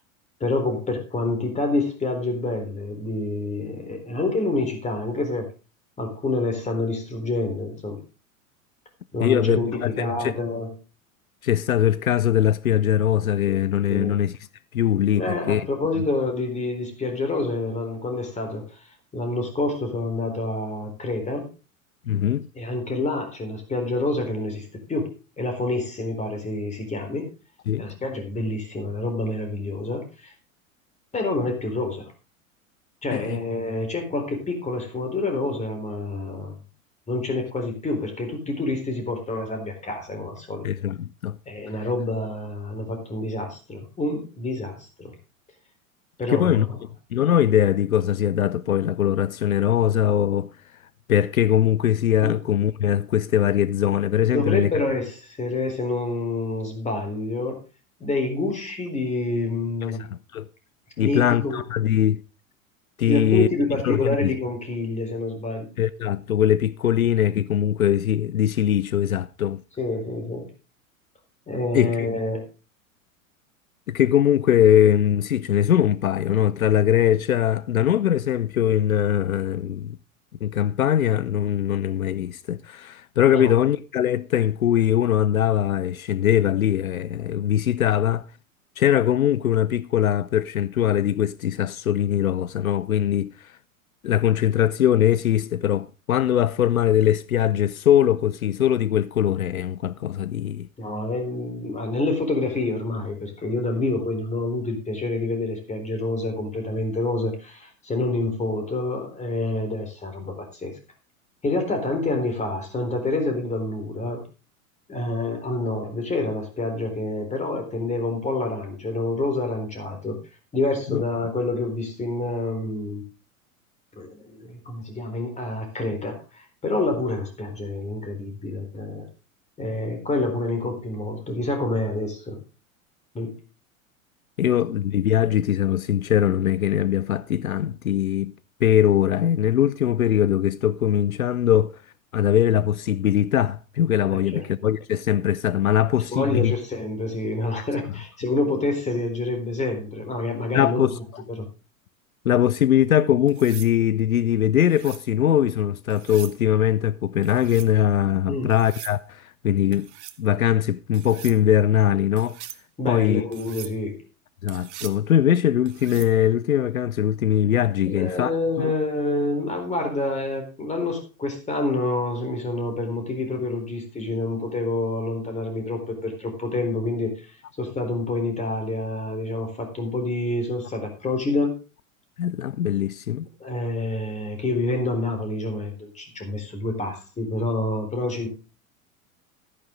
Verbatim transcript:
Però con- per quantità di spiagge belle di- e anche l'unicità, anche se alcune le stanno distruggendo, insomma, non Io, per- eh, c'è gentrificate. c'è stato il caso della spiaggia rosa che non, è- non Sì. esiste più lì Eh, a perché proposito di, di, di spiagge rose, l'anno- quando è stato? L'anno scorso sono andato a Creta mhm, e anche là c'è una spiaggia rosa che non esiste più, è la Fonissi mi pare si, si chiami, è una sì. spiaggia bellissima, una roba meravigliosa, però non è più rosa. E- e- Cioè, eh, c'è qualche piccola sfumatura rosa, ma non ce n'è quasi più perché tutti i turisti si portano la sabbia a casa, come al solito. esatto. È una roba, hanno fatto un disastro, un disastro. Che Però, poi no- non ho idea di cosa sia dato poi la colorazione rosa o perché comunque sia comune a queste varie zone. Per esempio nelle dovrebbero essere, se non sbaglio, dei gusci di, mm, esatto, di di, di plancton, con- di, di alcuni di tipi particolari di microrganismi. conchiglie, se non sbaglio. Esatto, quelle piccoline che comunque sì, di silicio, esatto. Sì, sì, sì. E che, Eh, che comunque mh, sì, ce ne sono un paio, no? Tra la Grecia, da noi per esempio in, eh, in Campania non, non ne ho mai viste. Però capito, no, ogni caletta in cui uno andava e scendeva lì e visitava, c'era comunque una piccola percentuale di questi sassolini rosa, no? Quindi la concentrazione esiste, però quando va a formare delle spiagge solo così, solo di quel colore, è un qualcosa di... no, eh, ma nelle fotografie ormai, perché io dal vivo poi non ho avuto il piacere di vedere spiagge rosa, completamente rose, se non in foto, eh, deve essere una roba pazzesca. In realtà tanti anni fa a Santa Teresa di Vallura, eh, al nord, c'era la spiaggia che però tendeva un po' all'arancio, era un rosa aranciato, diverso da quello che ho visto in, ehm, eh, come si chiama, in- a Creta. Però là pure la spiaggia è incredibile, eh, e quella pure mi colpì molto, chissà com'è adesso. Mm. Io di viaggi, ti sarò sincero, non è che ne abbia fatti tanti per ora. È nell'ultimo periodo che sto cominciando ad avere la possibilità, più che la Eh, voglia, perché la certo. voglia c'è sempre stata, ma la Voglia c'è possibilità, sempre, sì, no? Se uno potesse viaggerebbe sempre, Maga- magari la non poss- tutti, però. la possibilità comunque di, di- di- di vedere posti nuovi. Sono stato ultimamente a Copenaghen, a, a Mm. Praga, quindi vacanze un po' più invernali, no? Belle Poi, pure, sì. esatto. Tu invece le ultime, le ultime vacanze, gli ultimi viaggi che hai fatto? Eh, ma guarda, eh, l'anno s- quest'anno s- mi sono per motivi proprio logistici non potevo allontanarmi troppo e per troppo tempo, quindi sono stato un po' in Italia, diciamo, ho fatto un po' di, sono stato a Procida, Bella, bellissima. eh, che io vivendo a Napoli, diciamo, eh, ci, ci ho messo due passi, però Procida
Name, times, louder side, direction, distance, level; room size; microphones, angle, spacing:
voice 1, 0.4-5.5 6.0-8.0 9.1-10.8 13.9-14.2 15.1-18.9 19.1-21.5 22.6-27.3 27.8-30.3 31.1-32.1 33.0-36.6 37.1-40.7 41.5-45.1 46.2-46.7 52.2-52.3 54.2-57.6 58.0-60.1 61.0-61.6 63.0-65.7 69.8-70.5 71.5-72.5 83.3-83.5 100.8-110.7 111.4-114.3 114.9-120.2 120.5-123.1 124.0-129.1 129.6-132.4 133.1-133.4 144.3-144.4 146.1-150.9 151.4-151.5 158.3-158.5 162.8-164.0 167.8-181.6 183.4-188.3, left 2 dB, 15° left, 4.0 m, -27 dB
voice 2, 9.2-10.3 11.4-14.4 14.7-15.7 22.1-22.5 27.7-27.8 33.1-33.4 40.6-41.4 46.3-46.7 47.1-50.5 51.1-54.7 59.8-59.9 60.3-60.5 61.0-62.2 63.0-63.5 63.8-64.3 65.8-69.6 71.7-72.1 73.9-80.0 80.4-88.3 88.8-93.5 94.0-100.7 120.9-121.0 134.4-138.3 138.6-141.7 142.1-146.5 150.5-151.0 152.2-159.9 160.2-162.4 162.9-163.2 164.4-168.7 182.2-183.3, left 11 dB, 80° left, 0.6 m, -21 dB
sound 1, 153.3-153.7 154.6-155.1 155.9-156.4 157.2-157.7 158.5-159.0 159.7-160.2 160.9-161.4 162.2-162.6 163.3-163.8 164.5-165.0 165.7-166.2 168.1-168.3, right 14 dB, 55° right, 1.2 m, -41 dB
13.5 x 10.0 x 3.8 m
figure-of-eight pair, 90°, 41 cm